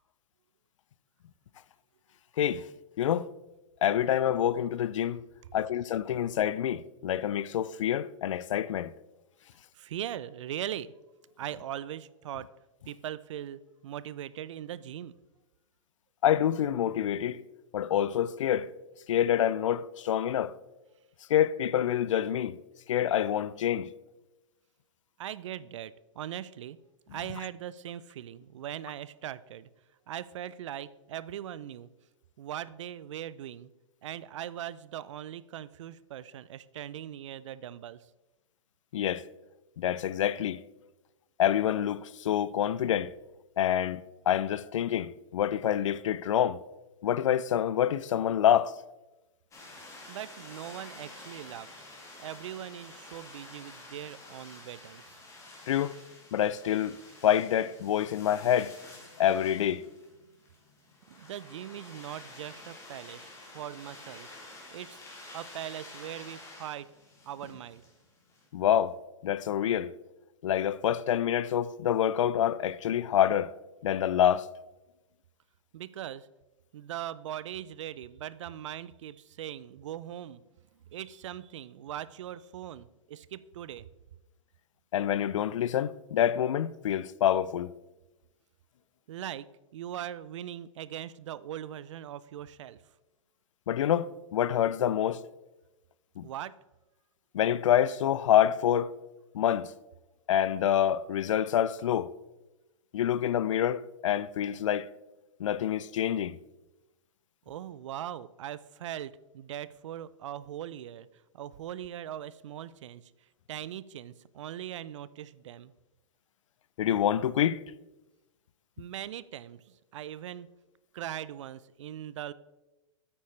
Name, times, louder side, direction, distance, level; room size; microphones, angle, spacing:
voice 1, 3.0-3.3 3.8-5.2 5.5-8.9 16.2-17.4 17.7-18.7 19.1-20.6 21.3-22.6 22.9-23.9 38.9-39.2 39.8-40.6 41.4-43.1 43.6-46.6 47.0-48.7 55.7-56.0 56.3-57.0 57.2-58.7 59.2-59.8 68.5-68.9 69.2-69.9 70.4-73.5 73.8-74.5 84.9-87.7 93.7-95.2 96.2-96.3 97.3-98.9 99.3-99.7 100.3-102.1 102.9-104.9 105.4-106.4 116.8-117.6, left 10 dB, 70° left, 0.4 m, -27 dB
voice 2, 9.8-10.9 11.4-12.5 12.9-15.1 25.2-26.8 27.1-29.7 30.1-31.9 32.4-33.7 34.0-38.0 50.1-51.8 52.2-55.0 61.2-63.3 63.5-64.3 64.7-65.0 65.3-66.9 67.3-67.8 75.7-76.3 76.7-80.4 80.9-83.9 89.1-89.5 89.7-92.8 96.2-96.5 107.5-111.1 111.3-113.0 113.5-115.7 118.8-120.5 120.9-122.3, right 11 dB, 65° right, 0.5 m, -40 dB
sound 1, 49.5-68.5, left 2 dB, 20° left, 2.4 m, -50 dB
9.4 x 8.6 x 3.2 m
hypercardioid pair, 120°, 17 cm